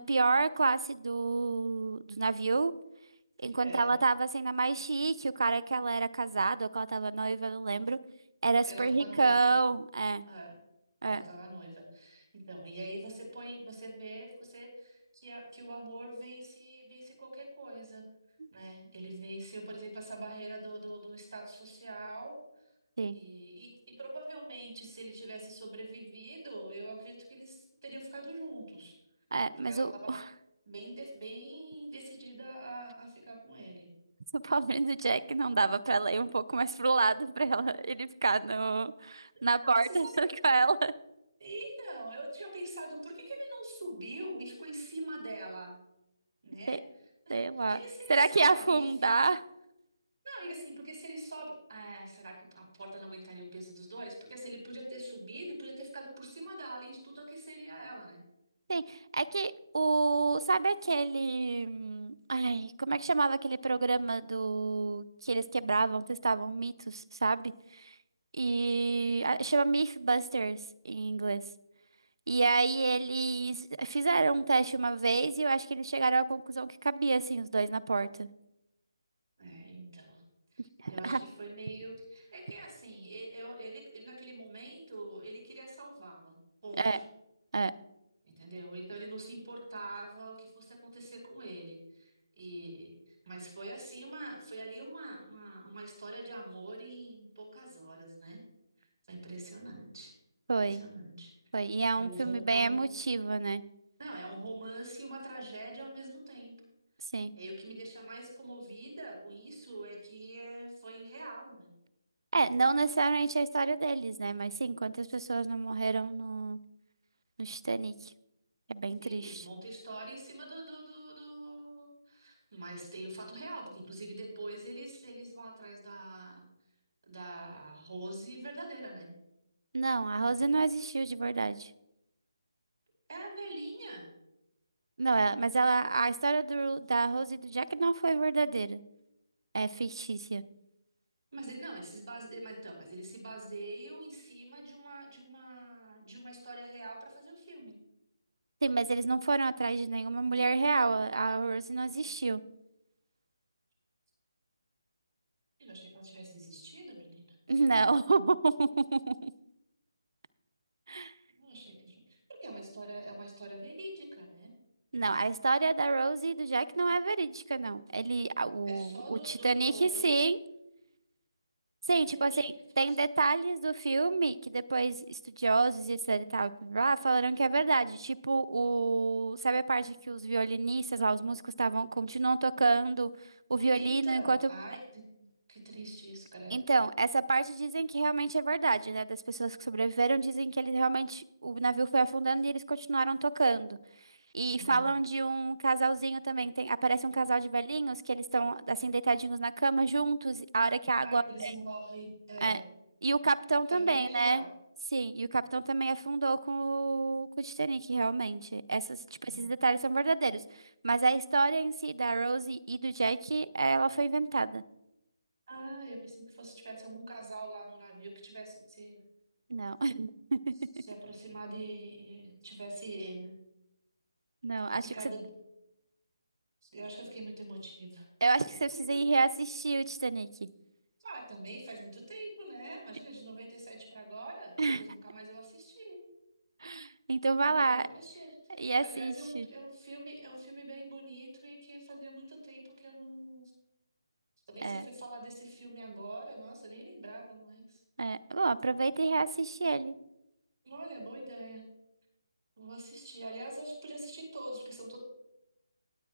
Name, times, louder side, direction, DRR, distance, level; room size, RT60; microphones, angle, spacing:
voice 1, 0.0-2.7 3.4-8.0 8.4-10.2 11.0-11.2 18.4-18.5 23.0-23.2 29.3-30.2 34.3-40.9 46.7-46.8 47.3-47.8 48.1-49.4 58.7-67.9 68.3-70.6 70.8-71.4 72.3-78.3 80.8-81.2 86.8-87.0 87.5-87.7 100.5-100.8 101.5-103.6 107.1-107.3 112.3-116.6 117.4-117.9 118.7-119.4 129.7-131.7 135.0-138.8 139.5-140.4 148.6-152.4 157.5-159.3 160.9-161.1 164.9-170.4 171.9-183.1 183.5-184.4 186.5-193.8 194.3-201.5 202.4-202.6 203.0-204.4 204.9-210.4 210.8-214.6 219.5-220.5 224.4-224.9 228.2-230.5 234.6-234.8 236.6-237.9 238.6-239.5 244.6-244.9 248.0-249.9, right 3 dB, 75° right, 18 dB, 0.5 m, -29 dB
voice 2, 3.6-4.0 8.6-9.5 10.3-10.6 11.1-18.1 18.5-22.4 23.1-29.0 29.5-30.1 30.6-33.9 39.3-40.2 41.4-45.8 46.4-46.8 47.2-47.3 47.7-49.1 50.2-58.2 68.6-68.7 79.4-80.2 80.9-87.0 88.2-92.1 92.4-98.4 99.1-100.1 100.6-101.3 101.9-102.8 104.0-106.5 107.4-111.7 119.0-126.4 127.1-129.1 130.2-130.5 133.1-134.1 141.3-147.7 155.6-157.4 161.4-164.5 168.6-170.1 171.9-172.5 172.8-173.0 183.7-186.6 194.5-194.9 201.0-202.6 203.7-204.5 209.2-209.5 215.5-219.0 220.8-223.3 224.8-225.2 226.6-228.1 228.7-229.0 231.0-236.0 237.4-243.5 244.5-247.8 250.6-251.7 252.6-255.0, right 2 dB, 55° right, 0 dB, 4.9 m, -44 dB
19.0 x 8.5 x 2.4 m, 0.83 s
figure-of-eight pair, 165°, 2 cm